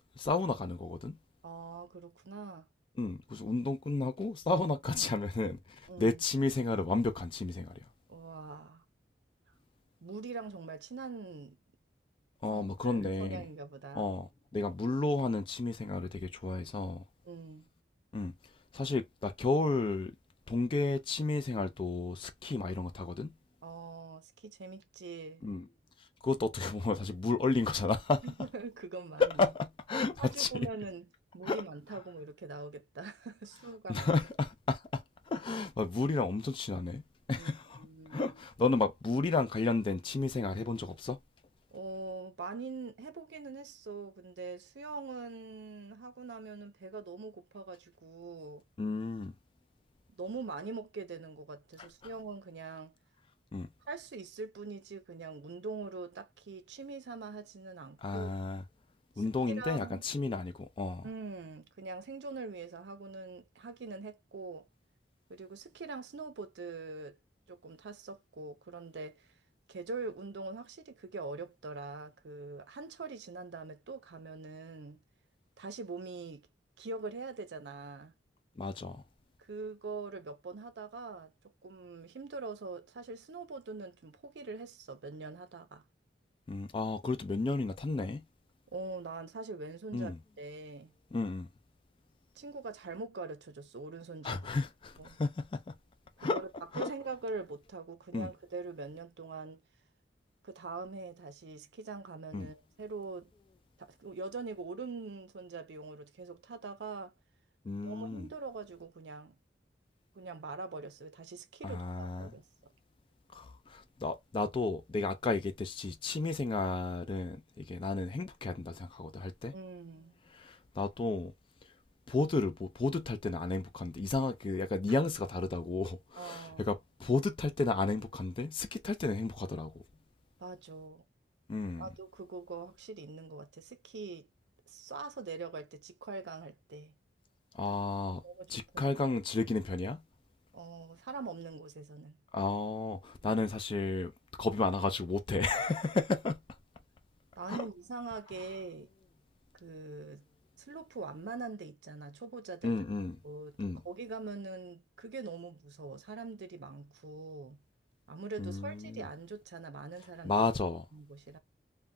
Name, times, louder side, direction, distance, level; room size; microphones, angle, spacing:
voice 1, 0.2-1.2 3.0-7.8 12.4-13.4 13.9-17.0 18.1-18.3 18.7-20.1 20.5-23.3 25.4-25.7 26.2-28.2 29.2-30.5 31.4-31.6 33.9-37.0 37.3-41.2 48.8-49.3 53.5-53.7 58.0-58.6 59.2-61.1 78.6-79.0 86.5-88.2 89.9-90.2 91.1-91.5 94.2-95.7 96.2-96.4 96.7-96.9 98.1-98.3 102.3-102.5 107.7-108.3 111.6-112.3 113.3-119.5 120.3-121.3 122.1-129.7 131.5-131.9 137.5-138.2 138.5-140.0 142.3-144.1 144.4-146.4 147.5-147.7 152.6-153.2 153.6-153.8 158.4-158.9 160.2-160.8, left 3 dB, 30° left, 0.3 m, -32 dB
voice 2, 1.4-2.7 5.9-6.2 8.1-8.8 10.0-11.6 12.5-14.1 17.2-17.7 22.4-22.6 23.6-25.4 28.2-29.4 30.2-31.1 31.3-34.1 37.3-37.5 37.8-38.3 41.7-48.6 50.1-52.9 53.9-58.3 59.5-60.0 61.0-64.7 65.3-67.2 67.5-69.3 69.7-75.0 75.6-76.5 76.8-78.1 79.5-81.3 81.6-85.8 88.7-90.9 92.4-94.5 95.0-95.2 96.2-96.5 96.7-99.6 100.4-103.3 103.8-107.1 107.8-109.4 110.1-112.5 119.5-120.1 126.2-126.7 130.4-131.0 131.8-134.3 134.7-136.9 138.1-138.9 140.5-142.2 147.4-148.9 149.6-150.2 150.6-152.8 153.2-153.6 153.8-157.6 158.1-160.5 160.9-161.4, right 4 dB, 80° right, 0.5 m, -43 dB
2.2 x 2.2 x 3.6 m
head